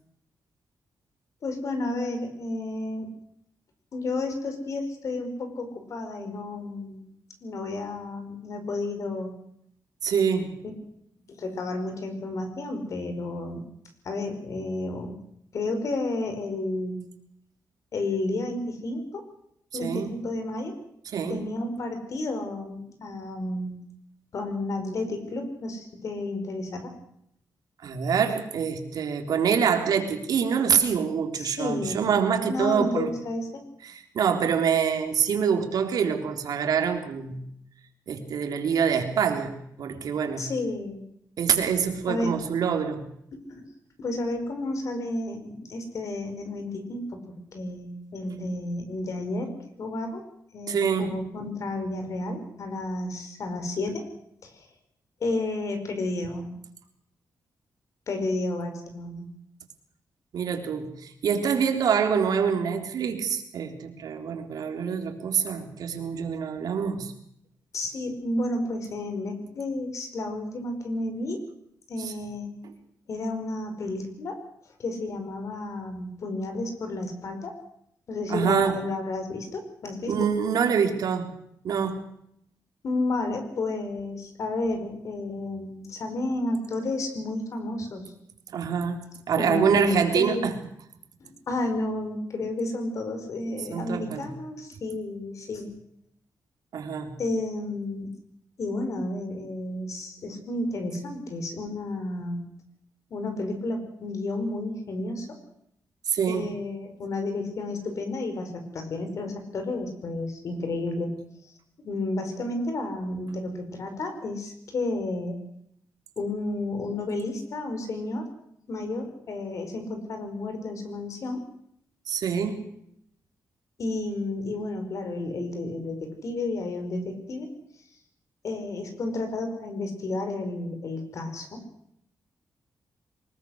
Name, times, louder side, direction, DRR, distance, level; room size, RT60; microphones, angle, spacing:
voice 1, 1.4-3.1 3.9-7.0 7.4-9.4 11.3-13.6 14.0-15.1 15.5-17.0 17.9-19.2 19.7-20.7 21.3-23.8 24.3-26.9 31.3-32.1 32.5-33.6 40.4-41.0 42.1-42.3 43.3-43.6 44.0-50.2 50.5-54.0 54.4-54.7 55.2-56.5 58.1-59.3 67.7-71.4 71.9-72.5 73.1-74.4 74.8-77.6 78.1-80.2 82.8-88.1 89.3-90.4 91.2-95.7 97.2-98.1 98.6-102.4 103.1-105.4 106.3-111.1 111.8-115.4 116.2-118.3 118.7-121.4 123.8-127.5 128.4-131.6, left 2 dB, 50° left, 7 dB, 5.1 m, -31 dB
voice 2, 10.0-10.5 19.8-20.1 21.1-21.4 27.8-33.1 33.8-37.4 38.1-40.5 41.4-43.1 50.7-51.1 60.3-67.1 72.0-72.1 78.3-78.8 80.1-81.3 81.6-82.0 88.5-89.0 89.3-90.6 93.7-94.3 96.7-97.2 106.1-106.5 122.1-122.6, right 7 dB, 75° right, 4 dB, 3.6 m, -25 dB
23.5 x 21.0 x 6.5 m, 0.72 s
wide cardioid pair, 170°, 7 cm